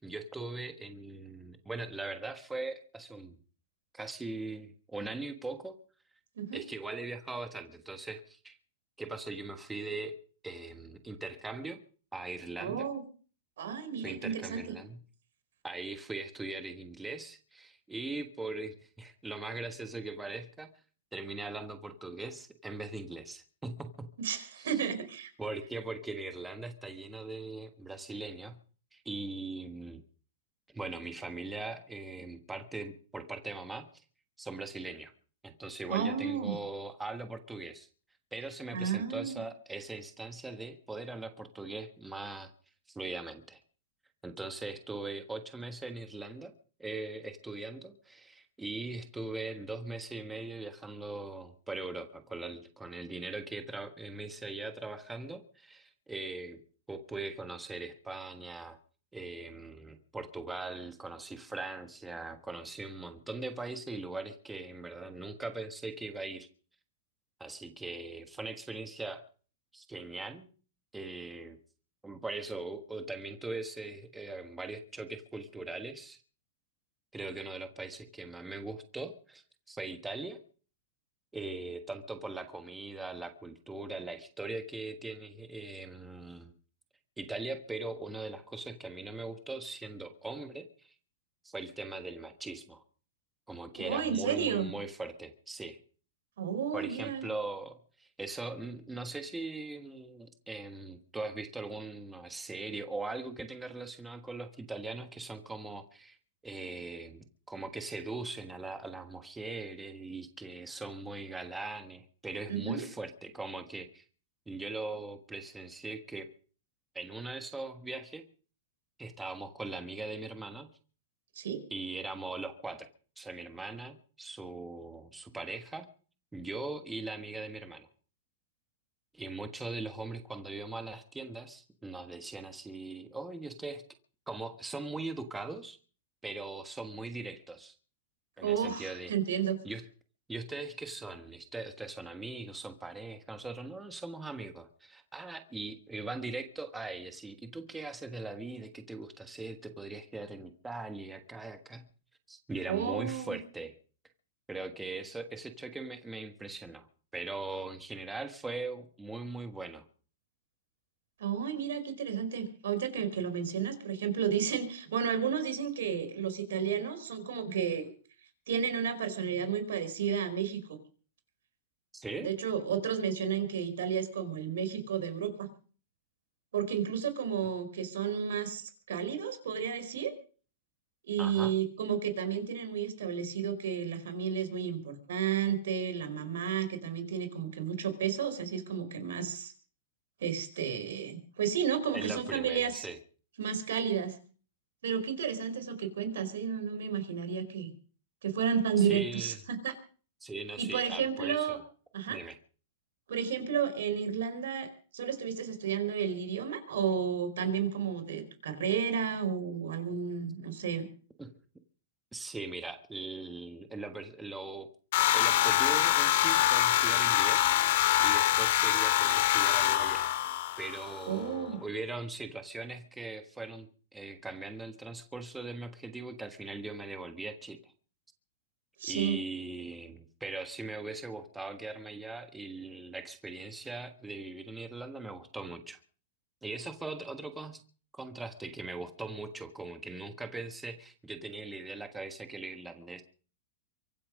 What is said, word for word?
Yo estuve en, bueno, la verdad fue hace un, casi un año y poco. Es Ujú. que igual he viajado bastante. Entonces, ¿qué pasó? Yo me fui de eh, intercambio a Irlanda. Oh, ay, Fui mira, qué intercambio a interesante. Irlanda. Ahí fui a estudiar en inglés y por lo más gracioso que parezca, terminé hablando portugués en vez de inglés. ¿Por qué? Porque en Irlanda está lleno de brasileños y mm, bueno, mi familia en parte, por parte de mamá son brasileños. Entonces igual ya Oh, tengo, hablo portugués, pero se me presentó ah, esa, esa instancia de poder hablar portugués más fluidamente. Entonces estuve ocho meses en Irlanda eh, estudiando y estuve dos meses y medio viajando por Europa. Con, la- con el dinero que tra- eh, me hice allá trabajando, eh, pu- pude conocer España, eh, Portugal, conocí Francia, conocí un montón de países y lugares que en verdad nunca pensé que iba a ir. Así que fue una experiencia genial. Eh, por eso o- o también tuve ese, eh, varios choques culturales. Creo que uno de los países que más me gustó fue Italia, eh, tanto por la comida, la cultura, la historia que tiene eh, Italia, pero una de las cosas que a mí no me gustó siendo hombre fue el tema del machismo, como que oh, era ¿en muy, muy, serio? muy fuerte, sí. Oh, Por mira. ejemplo, eso, mm, no sé si mm, em, tú has visto alguna serie o algo que tenga relacionado con los italianos que son como, eh, como que seducen a la- a las mujeres y que son muy galanes, pero es muy Ujú. fuerte, como que yo lo presencié que en uno de esos viajes estábamos con la amiga de mi hermana ¿Sí? y éramos los cuatro, o sea, mi hermana, su, su pareja, yo y la amiga de mi hermana. Y muchos de los hombres cuando íbamos a las tiendas nos decían así, oye, ustedes, qué-". como son muy educados, pero son muy directos, en el sentido Oh, te de, entiendo. ¿y, us- ¿y ustedes qué son? ¿Y ¿Ustedes, ustedes son amigos, son pareja? Nosotros no somos amigos. Ah, y, y van directo a ella, sí. ¿Y tú qué haces de la vida? ¿Qué te gusta hacer? ¿Te podrías quedar en Italia, acá y acá? Y era muy Oh, fuerte. Creo que eso, ese choque me, me impresionó, pero en general fue muy, muy bueno. ay, mira, qué interesante. Ahorita que, que lo mencionas, por ejemplo, dicen, bueno, algunos dicen que los italianos son como que tienen una personalidad muy parecida a México. De ¿Sí? hecho, otros mencionan que Italia es como el México de Europa, porque incluso como que son más cálidos, podría decir, Ajá. y como que también tienen muy establecido que la familia es muy importante, la mamá que también tiene como que mucho peso, o sea, sí es como que más, este, pues sí, ¿no? Como Es que lo son primero, familias sí. más cálidas. Pero qué interesante eso que cuentas, ¿eh? No, no me imaginaría que, que fueran tan directos. Sí, sí, no, Y por sí. Ah, por eso, ejemplo, ajá, dime. por ejemplo, en Irlanda, ¿solo estuviste estudiando el idioma o también como de tu carrera o algún, no sé? Sí, mira, el, el, oper- lo- el objetivo en sí fue estudiar inglés y después quería como estudiar algo allá. Pero Oh, hubieron situaciones que fueron eh, cambiando el transcurso de mi objetivo y que al final yo me devolví a Chile. sí. Y, pero sí me hubiese gustado quedarme allá y la experiencia de vivir en Irlanda me gustó mucho. Y eso fue otro, otro cons- contraste que me gustó mucho, como que nunca pensé, yo tenía la idea en la cabeza que los irlandeses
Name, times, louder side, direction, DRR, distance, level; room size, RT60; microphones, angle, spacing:
voice 1, 0.0-3.4 3.9-5.7 6.5-8.6 9.0-10.2 10.4-11.8 12.1-12.9 14.0-15.0 15.6-20.7 21.1-24.1 25.4-28.6 28.9-30.0 30.7-33.9 34.4-35.1 35.4-37.9 38.3-42.5 42.9-43.6 44.2-46.5 46.8-56.6 56.9-58.8 59.1-66.5 67.4-69.2 69.7-70.5 70.9-71.6 72.0-76.2 77.1-80.4 81.3-86.5 87.2-90.9 91.4-92.8 93.5-95.8 96.7-106.2 106.4-114.0 114.5-116.3 116.9-118.2 119.0-120.7 121.7-122.9 123.2-125.9 126.3-127.9 129.1-133.8 134.3-135.8 136.2-137.7 138.4-139.1 139.6-139.8 140.3-151.9 152.3-153.7 154.5-156.9 157.1-159.8 171.9-172.3 181.2-181.5 191.9-193.0 198.8-199.4 200.2-201.6 202.1-202.4 211.2-211.3 212.1-214.7 215.1-217.6 218.0-220.1 220.6-227.7 228.8-235.8 236.4-237.6 237.9-243.0, right 3 dB, 5° right, 6 dB, 1.4 m, -40 dB
voice 2, 12.6-13.0 13.6-14.6 24.2-25.3 35.9-36.6 38.7-39.4 93.8-94.7 96.4-97.3 112.5-112.8 121.4-121.6 138.4-139.6 152.7-153.4 161.2-167.9 168.5-170.8 172.2-175.5 176.5-180.1 181.1-189.5 190.2-192.9 193.4-194.2 194.8-197.7 198.2-199.7 200.6-201.6 201.9-202.2 203.1-210.8 221.1-221.6 228.8-229.2, right 8 dB, 85° right, 10 dB, 4.7 m, -32 dB
sound 1, 214.9-221.1, left 13 dB, 60° left, 2.1 m, -25 dB
24.5 x 8.6 x 6.4 m, 0.41 s
supercardioid pair, 160°, 0 cm